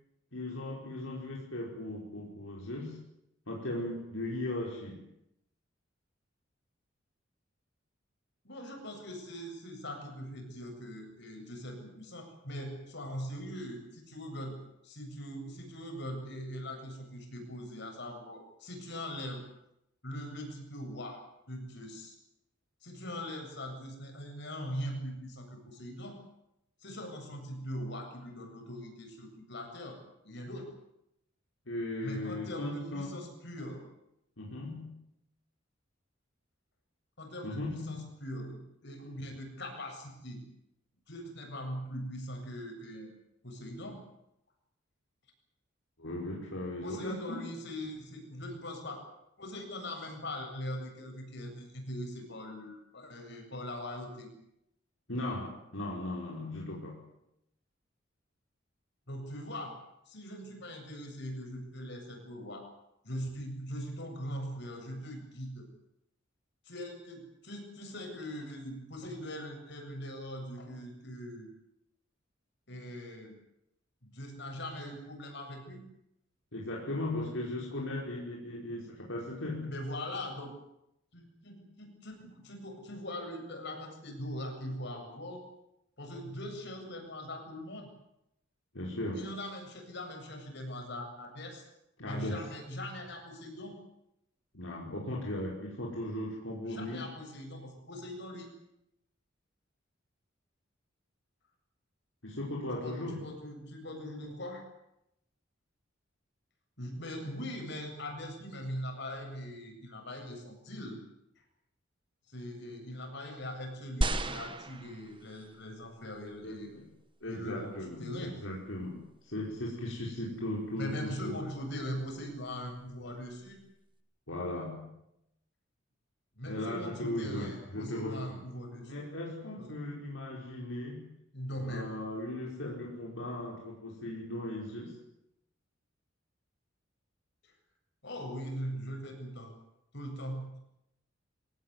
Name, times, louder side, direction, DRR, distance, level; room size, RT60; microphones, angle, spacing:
voice 1, 0.3-3.0 3.5-5.1 31.7-33.2 34.4-35.0 37.4-38.0 46.0-47.5 55.1-57.0 76.5-79.7 88.7-89.3 92.0-92.4 94.5-97.0 102.2-103.3 116.4-116.8 117.2-121.4 124.3-124.9 126.5-128.4 128.8-131.1 131.6-135.0, left 1 dB, 85° left, -3 dB, 5.3 m, -37 dB
voice 2, 8.4-14.6 14.8-19.4 20.0-22.1 22.8-26.2 26.8-30.0 30.2-30.7 32.0-33.8 37.2-40.4 41.1-43.1 43.4-44.0 46.8-49.0 49.4-54.3 59.1-59.8 60.1-62.6 63.0-65.7 66.6-71.5 72.7-73.4 74.0-75.8 79.6-80.5 81.1-85.4 86.0-87.9 89.1-91.6 92.0-93.8 96.6-98.5 102.7-104.7 106.8-111.0 111.4-111.5 112.3-116.7 117.3-117.7 118.0-118.3 120.8-123.6 126.4-129.0 129.5-129.7 131.3-132.0 138.0-139.5 139.9-140.6, equal, 65° left, 3 dB, 7.8 m, -41 dB
sound 1, 114.0-115.5 116.3-116.4, right 1 dB, 25° right, 1.4 m, -33 dB
23.5 x 19.0 x 9.6 m, 0.82 s
head